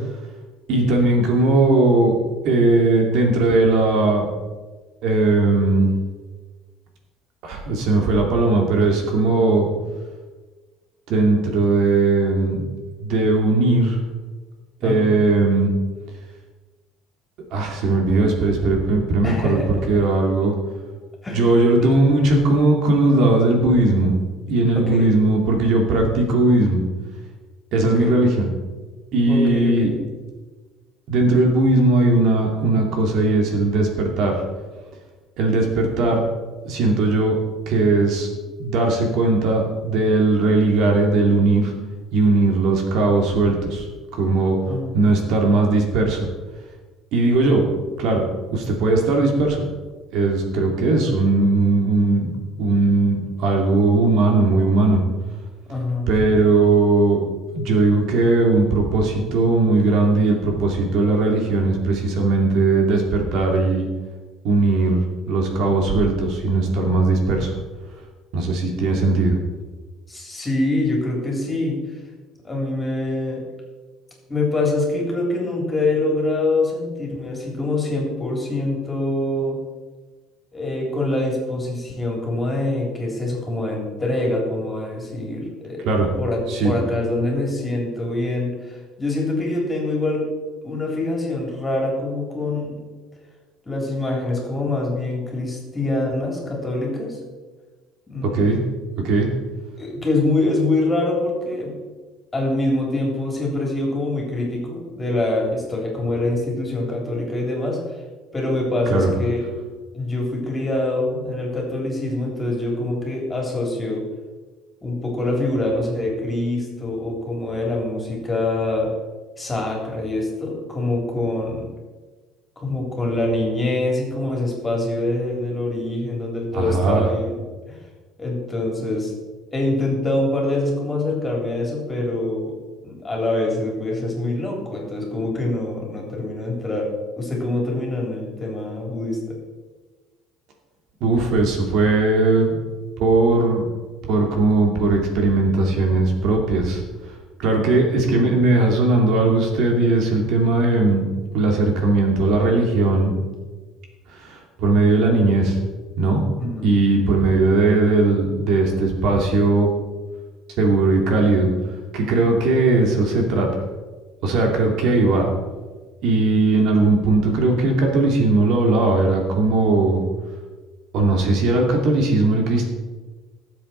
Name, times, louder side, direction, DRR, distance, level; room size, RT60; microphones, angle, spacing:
voice 1, 0.7-2.1 2.4-4.3 5.0-5.9 7.4-9.7 11.1-12.6 13.0-14.0 14.8-15.7 17.5-20.5 21.3-24.2 24.5-26.8 27.7-28.5 29.1-29.9 31.1-34.4 35.4-36.2 36.6-37.4 37.7-38.3 38.6-41.7 42.1-43.9 44.1-44.6 44.9-46.3 47.1-47.6 48.0-48.2 48.5-49.6 50.1-52.3 52.6-55.0 56.1-57.2 57.5-63.9 64.4-65.0 65.3-67.5 68.3-69.4 85.8-86.1 86.5-86.7 98.2-98.6 99.0-99.3 108.9-109.1 126.5-127.1 141.0-142.6 143.0-143.7 144.0-146.8 147.4-151.1 151.3-153.1 154.1-155.6 156.0-156.2 156.6-159.7 160.6-161.5 161.9-163.5 164.2-165.3 166.0-170.0 170.9-172.6, right 2 dB, 65° right, 2 dB, 2.6 m, -18 dB
voice 2, 14.8-15.2 19.2-19.9 21.2-21.4 21.8-22.0 24.8-25.1 27.8-28.2 29.3-30.0 44.7-45.0 55.7-56.4 70.1-71.8 72.4-73.4 74.3-79.6 80.5-85.8 86.2-90.3 90.6-92.7 93.7-97.2 98.1-98.6 99.8-101.8 102.3-108.0 108.3-109.5 109.9-114.1 114.8-118.9 119.4-121.7 122.6-127.4 127.7-127.8 128.2-129.2 129.5-136.9 137.2-139.4 148.0-148.2 156.4-156.7 164.9-165.1, left 2 dB, 15° left, -1 dB, 3.6 m, -24 dB
18.5 x 7.7 x 4.5 m, 1.3 s
cardioid pair, 145°, 0 cm